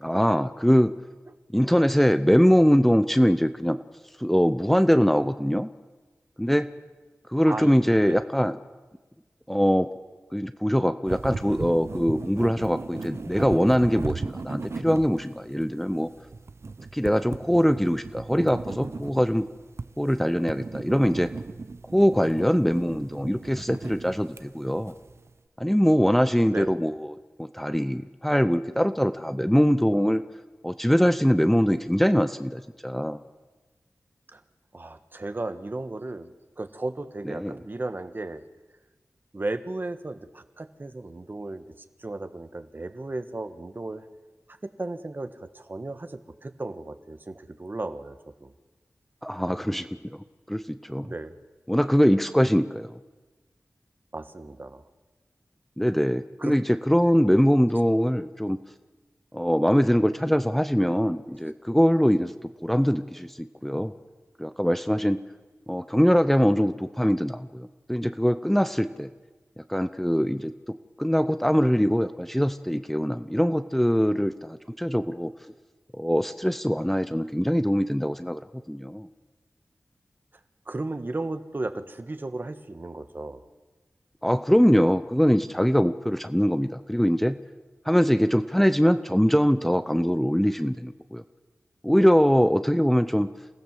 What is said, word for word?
아 그 인터넷에 맨몸 운동 치면 이제 그냥 수 어 무한대로 나오거든요. 근데 그거를 좀 아이고. 인제 약간 어 그 인제 보셔 갖고 약간 조 어 그 공부를 하셔 갖고 이제 '내가 원하는 게 무엇인가? 나한테 필요한 게 무엇인가?' 예를 들면 뭐 특히 '내가 좀 코어를 기르고 싶다. 허리가 아파서 코어가 좀 코어를 단련해야겠다.' 이러면 인제 코어 관련 맨몸 운동 이렇게 해서 세트를 짜셔도 되고요. 아니면 뭐 원하시는 네. 대로 뭐 뭐 다리, 팔 뭐 이렇게 따로따로 다 맨몸 운동을 어 집에서 할 수 있는 맨몸 운동이 굉장히 많습니다 진짜. 아 제가 이런 거를 그러니까 저도 되게 네. 약간 미련한 게 외부에서 이제 바깥에서 운동을 이제 집중하다 보니까 내부에서 운동을 하겠다는 생각을 제가 전혀 하지 못했던 것 같아요. 지금 되게 놀라워요 저도. 아 그러시군요. 그럴 수 있죠. 네. 워낙 그거에 익숙하시니까요. 맞습니다. 네네. 근데 그렇 이제 그런 맨몸 운동을 좀 어 마음에 드는 걸 찾아서 하시면 인제 그걸로 인해서 또 보람도 느끼실 수 있고요. 그리고 아까 말씀하신 어 격렬하게 하면 어느 정도 도파민도 나오고요. 또 인제 그걸 끝났을 때 약간 그 인제 또 끝나고 땀을 흘리고 약간 씻었을 때 이 개운함 이런 것들을 다 총체적으로 어 스트레스 완화에 저는 굉장히 도움이 된다고 생각을 하거든요. 그러면 이런 것도 약간 주기적으로 할 수 있는 거죠? 아 그럼요. 그거는 이제 자기가 목표를 잡는 겁니다. 그리고 인제 하면서 이게 좀 편해지면 점점 더 강도를 올리시면 되는 거고요. 오히려 어떻게 보면 좀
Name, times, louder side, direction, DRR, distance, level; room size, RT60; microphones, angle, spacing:
voice 1, 0.0-0.9 1.5-3.8 4.2-5.7 6.4-6.7 7.3-8.5 9.5-9.9 10.3-16.1 16.9-19.5 20.0-21.3 21.9-24.9 25.6-30.2 30.6-33.2 37.2-37.5 49.2-51.1 51.7-53.0 55.8-58.6 59.3-63.9 64.4-65.2 65.7-69.1 69.6-75.3 75.9-79.1 84.2-87.4 87.8-91.2 91.8-93.3, equal, 5° left, 10 dB, 0.7 m, -23 dB
sound 1, 11.1-25.3, right 4 dB, 60° right, 0.7 m, -37 dB
voice 2, 34.7-38.4 39.3-41.6 42.0-44.1 44.6-48.5 51.0-51.4 54.1-54.8 56.4-56.6 80.7-83.4, right 2 dB, 40° right, 9 dB, 1.3 m, -35 dB
27.5 x 16.0 x 7.5 m, 1.3 s
wide cardioid pair, 75°, 5 cm